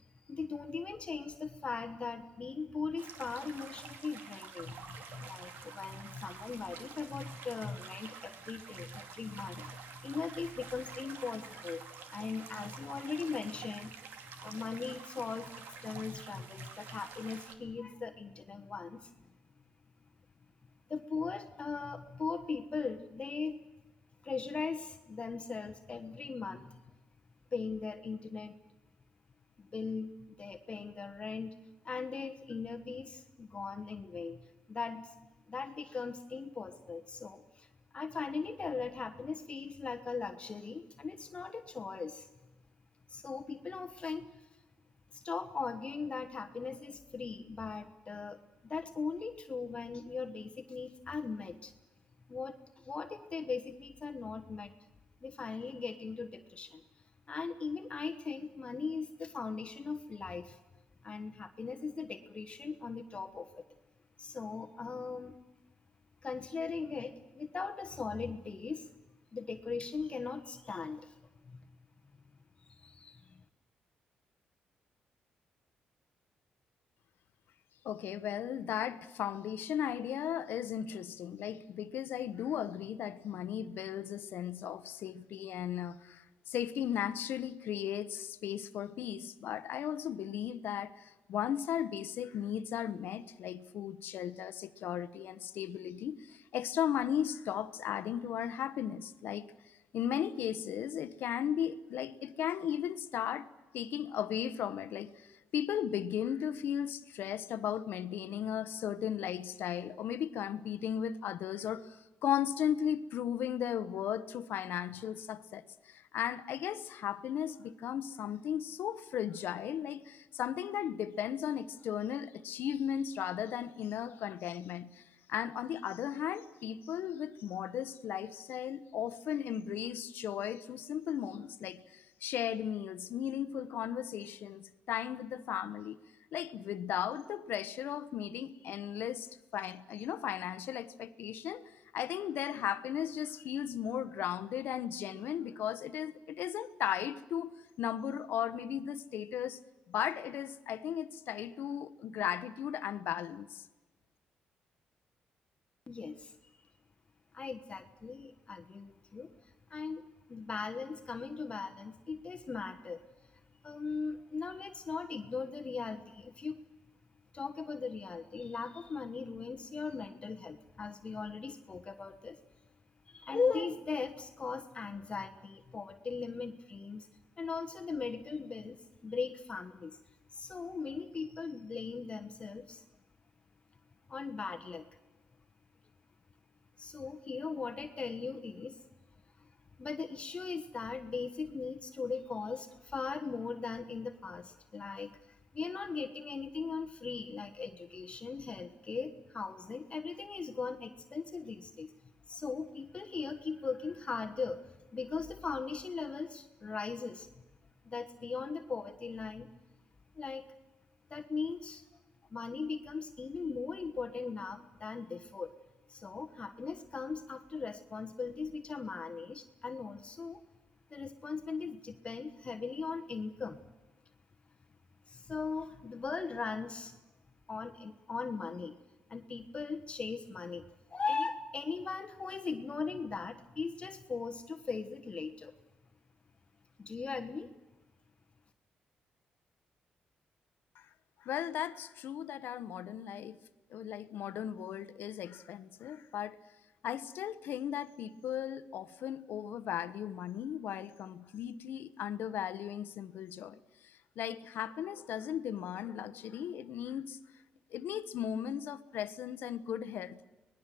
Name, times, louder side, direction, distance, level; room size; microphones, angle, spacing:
voice 1, 0.3-13.9 14.4-19.3 20.9-23.6 24.2-26.8 27.5-28.5 29.6-31.5 31.8-35.1 35.5-37.7 37.9-42.3 43.1-44.5 45.1-51.7 52.3-54.7 55.2-56.8 57.3-60.6 61.0-63.6 64.2-65.4 66.2-68.9 69.3-71.1 71.4-71.8 72.7-73.4 155.9-156.7 157.3-163.0 163.6-166.6 167.3-172.4 173.1-177.1 177.4-180.0 180.3-182.8 184.1-184.9 186.8-188.8 189.4-189.5 189.8-207.4 207.8-209.5 210.1-210.4 211.1-211.9 212.3-215.5 215.9-220.4 220.9-223.6 225.1-227.0 227.5-228.7 229.1-230.6 230.9-235.5 236.8-237.5, left 5 dB, 35° left, 1.2 m, -39 dB
sound 1, 3.0-17.5, right 6 dB, 80° right, 2.4 m, -49 dB
voice 2, 77.8-103.5 103.7-136.0 136.3-149.6 149.9-153.7 240.7-240.9 241.2-243.4 243.7-246.4 246.8-257.2 257.7-260.2, left 10 dB, 80° left, 1.0 m, -36 dB
25.0 x 20.0 x 7.7 m
cardioid pair, 115°, 4 cm